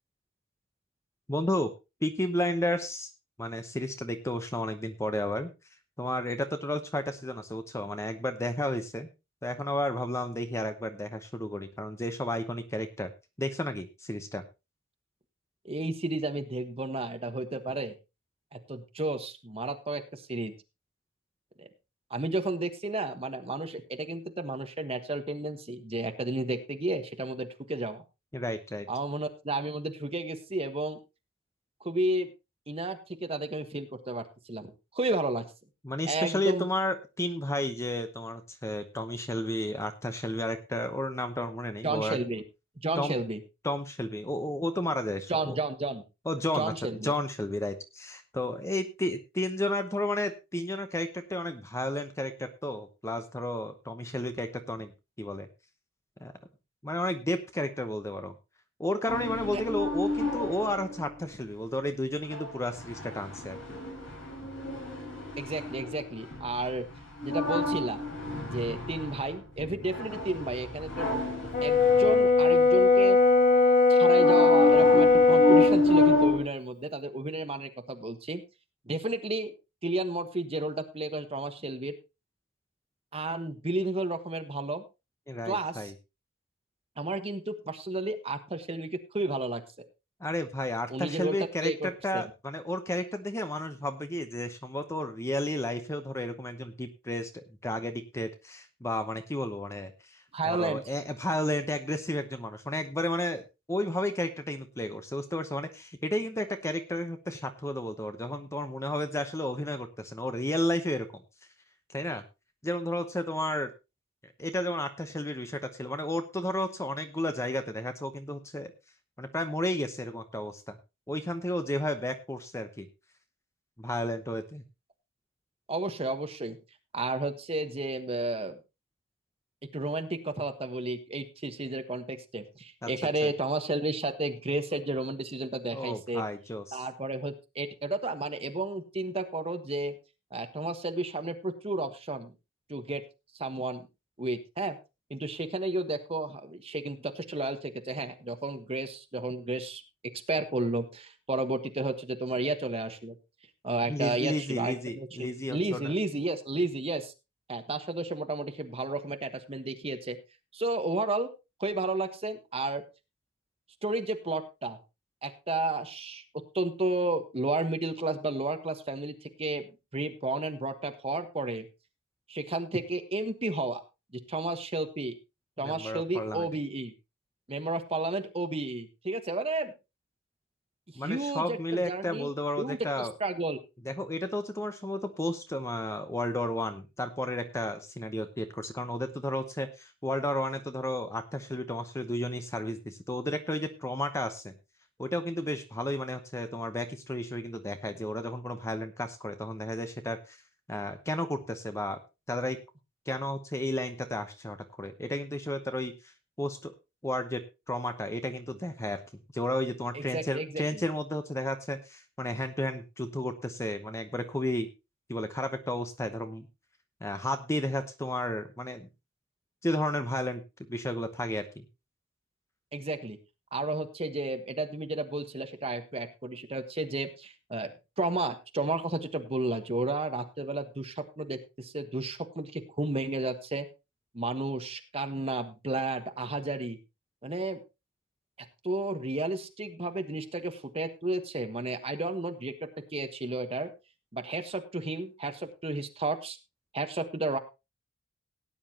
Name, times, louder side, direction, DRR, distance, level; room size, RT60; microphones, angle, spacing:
voice 1, 1.3-1.7 2.0-3.1 3.4-5.5 6.0-9.1 9.4-13.1 13.4-14.4 28.3-28.9 35.8-42.2 43.0-43.2 43.6-45.6 46.3-54.9 55.2-55.5 56.2-56.3 56.8-58.3 58.8-63.6 85.3-85.9 90.2-103.4 103.7-111.1 111.9-112.2 112.6-113.7 114.4-118.7 119.2-120.8 121.1-122.9 123.8-124.6 132.8-132.9 133.2-133.3 135.7-136.8 153.9-155.9 175.6-176.5 181.0-183.1 183.8-194.5 195.0-200.4 200.7-202.0 202.3-202.6 203.1-205.9 206.4-206.7 207.0-207.4 207.7-209.0 209.3-214.7 215.1-216.5 217.0-218.9 219.6-220.4 220.7-221.6, left 1 dB, 15° left, 9 dB, 0.9 m, -32 dB
voice 2, 15.6-18.0 18.5-20.5 21.6-21.7 22.1-28.0 28.9-31.0 31.8-32.3 32.7-35.4 36.0-36.7 41.8-42.4 42.8-43.4 45.3-46.0 46.5-47.1 59.5-59.6 65.4-66.8 67.2-68.0 68.4-71.1 71.6-73.2 73.9-78.4 78.9-79.5 79.8-81.9 83.1-84.8 85.5-85.9 87.0-89.6 90.9-91.4 91.6-92.2 100.3-100.8 125.7-126.6 126.9-128.6 129.7-136.2 136.7-139.9 140.3-142.3 142.7-143.0 143.4-143.8 144.2-144.8 145.1-149.8 150.1-153.1 153.6-157.1 157.5-160.2 160.5-161.3 161.6-162.8 163.8-164.8 165.2-166.2 166.5-169.7 169.9-171.7 172.3-173.8 174.3-175.1 175.6-176.9 177.5-179.7 181.0-182.3 182.6-183.6 209.9-210.8 222.7-223.2 223.5-227.7 228.0-233.7 234.1-236.8 237.2-237.6 238.6-242.5 242.9-243.7 244.1-246.4 246.7-247.4, right 2 dB, 30° right, 8 dB, 1.3 m, -32 dB
sound 1, 59.1-61.2 62.3-72.4 74.1-76.4, left 2 dB, 80° left, 4.9 m, -29 dB
Brass instrument, 71.5-75.8, left 3 dB, 40° left, 1.1 m, -20 dB
17.5 x 9.7 x 2.9 m, 0.26 s
head